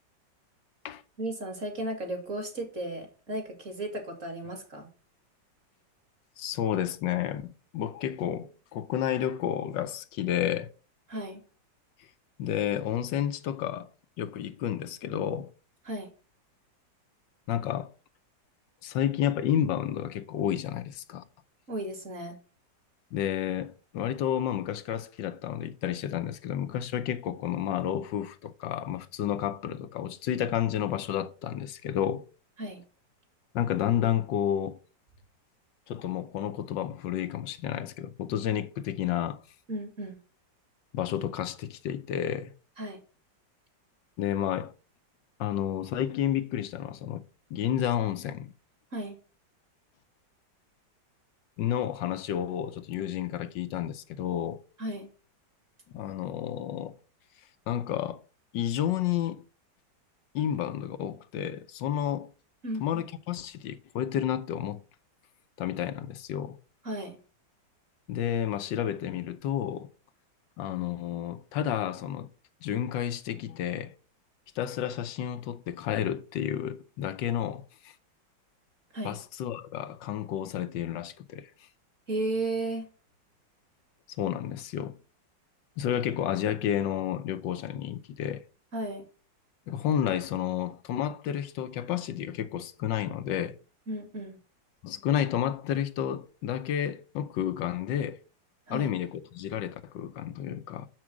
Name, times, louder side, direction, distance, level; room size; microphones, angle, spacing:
voice 1, 1.2-4.9 11.1-11.4 15.8-16.1 21.7-22.4 32.6-32.8 39.7-40.2 42.8-43.0 48.9-49.2 54.8-55.1 62.6-63.0 66.8-67.2 78.9-79.2 82.1-82.9 88.7-89.0 93.9-94.4 98.7-98.9, right 1 dB, 40° right, 2.6 m, -34 dB
voice 2, 6.4-10.7 12.4-13.9 14.2-15.5 17.5-17.9 18.8-21.2 23.1-32.2 33.5-34.8 35.9-39.4 40.9-42.5 44.2-44.7 45.4-47.2 47.5-48.5 51.6-54.6 55.9-56.9 57.7-58.2 58.5-59.4 60.3-62.3 62.8-64.8 65.6-66.6 68.1-69.9 70.6-72.3 72.6-73.9 74.6-77.9 79.0-81.5 84.2-85.0 85.8-88.4 89.7-93.6 94.8-98.2 98.7-100.9, left 10 dB, 80° left, 1.4 m, -31 dB
7.2 x 6.2 x 6.1 m
omnidirectional pair, 2.0 m